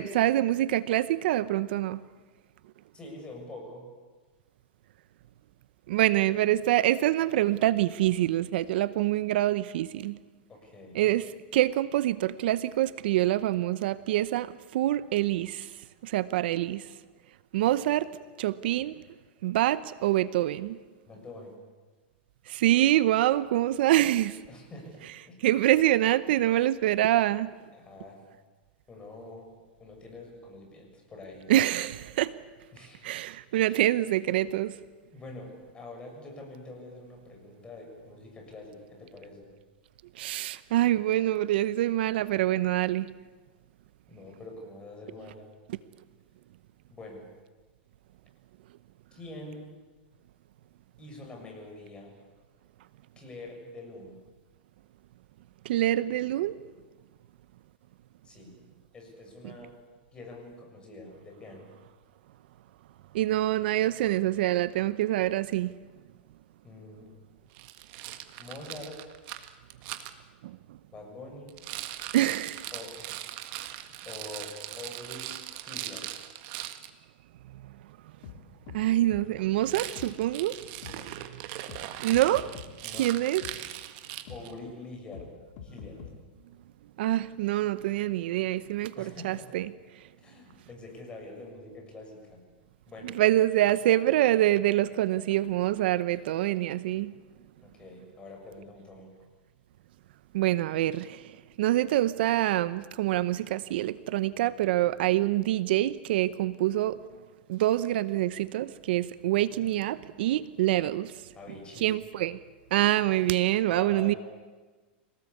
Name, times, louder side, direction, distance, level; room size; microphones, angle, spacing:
voice 1, 0.0-2.0 5.9-10.2 10.9-15.7 16.0-16.9 17.5-18.1 18.4-19.0 19.4-20.8 22.5-24.4 25.4-27.6 31.5-32.3 33.0-34.7 40.1-43.1 45.7-45.8 55.6-56.5 59.4-59.5 63.1-65.8 70.4-70.8 72.1-72.7 77.5-77.7 78.7-80.6 82.0-82.5 83.0-83.4 87.0-89.7 89.9-90.1 93.0-97.1 100.3-107.0 107.5-111.2 111.8-112.4 112.7-114.1, right 14 dB, 65° right, 0.8 m, -26 dB
voice 2, 2.9-3.9 10.5-11.2 21.1-21.6 24.5-25.5 27.7-28.2 28.9-29.5 29.8-31.5 32.7-33.2 33.6-33.9 35.1-39.5 44.1-45.5 46.9-47.3 49.1-49.7 51.0-52.2 53.2-54.2 58.2-58.5 58.9-59.8 60.1-61.7 66.6-67.2 68.4-69.1 70.9-71.5 72.7-73.2 73.6-75.3 75.6-76.1 80.8-81.2 82.8-83.2 84.3-85.3 85.6-86.0 89.0-89.5 90.2-92.4 92.9-93.2 97.6-99.1 111.3-111.9 113.7-114.2, left 2 dB, 15° left, 7.0 m, -45 dB
Rattle, 67.5-70.1 71.5-76.9 79.6-84.6, right 14 dB, 50° right, 1.7 m, -40 dB
sound 1, 78.2-78.4 78.7-78.8 79.1-79.2 80.0-80.1 80.8-81.0 81.7-81.8 82.1-82.7 83.4-83.5 84.3-84.4 85.1-85.3 85.6-86.1, left 8 dB, 50° left, 3.6 m, -43 dB
26.0 x 18.5 x 8.5 m
supercardioid pair, 135°, 6 cm